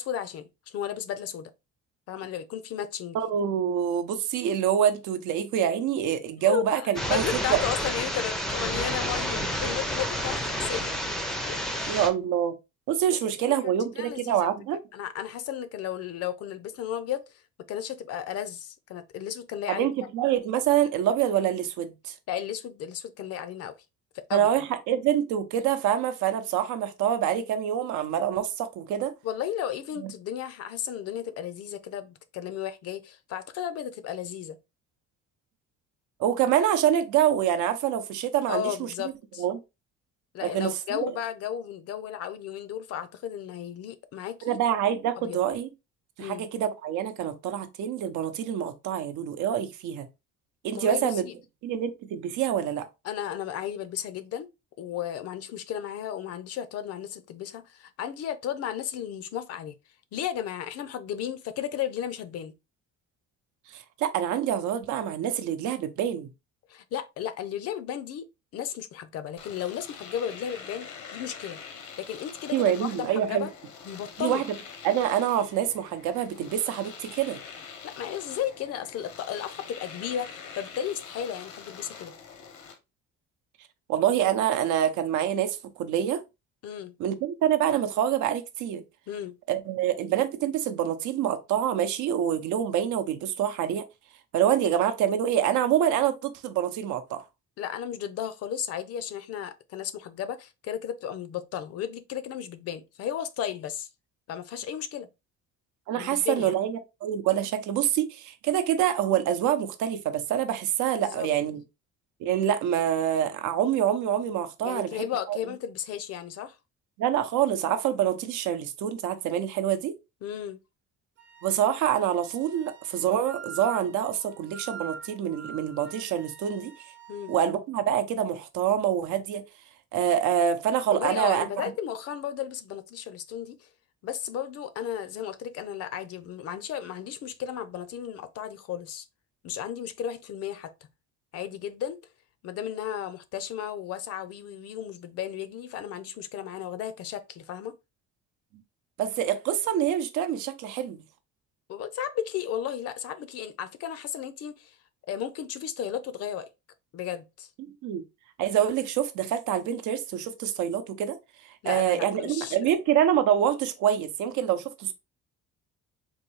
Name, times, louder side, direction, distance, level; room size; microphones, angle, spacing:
voice 1, 0.0-1.5 2.1-3.2 6.4-11.0 11.4-12.0 13.4-14.5 14.9-17.2 17.7-19.9 22.3-23.8 24.1-24.7 29.2-34.6 38.5-39.4 40.3-44.6 45.2-45.4 46.2-46.5 50.8-51.3 53.0-54.5 54.8-59.7 60.1-62.5 66.7-68.3 68.5-71.6 72.0-73.5 73.8-74.4 77.8-82.1 86.6-86.9 89.1-89.3 97.6-103.9 104.3-105.1 106.0-106.5 111.0-111.3 114.6-116.6 120.2-120.6 127.1-127.3 130.9-133.7 134.0-139.1 139.4-140.7 141.3-142.0 142.4-147.8 151.7-154.8 155.1-156.5 156.9-157.5 161.6-162.7, left 10 dB, 55° left, 0.5 m, -34 dB
voice 2, 3.1-7.2 7.5-7.6 11.9-12.5 12.9-14.8 19.7-22.1 24.3-29.1 30.0-30.1 36.2-38.7 39.0-39.1 39.4-39.6 40.4-40.7 44.4-45.7 46.2-50.1 50.6-51.2 51.6-52.9 63.7-66.3 72.5-73.5 74.2-74.4 74.8-77.4 83.9-86.2 87.0-88.8 89.5-93.8 94.3-97.2 105.9-111.6 112.2-114.9 115.3-115.4 117.0-119.9 121.4-126.7 127.3-129.4 129.9-131.7 149.0-151.0 157.6-158.0 158.4-161.2 161.6-164.9, right 10 dB, 80° right, 0.7 m, -26 dB
sound 1, 7.0-12.1, equal, ahead, 0.4 m, -30 dB
Domestic sounds home sounds, 69.4-82.8, left 6 dB, 80° left, 0.9 m, -45 dB
Wind instrument woodwind instrument, 121.2-127.6, right 7 dB, 40° right, 0.7 m, -45 dB
3.9 x 2.7 x 3.1 m
cardioid pair, 170°, 29 cm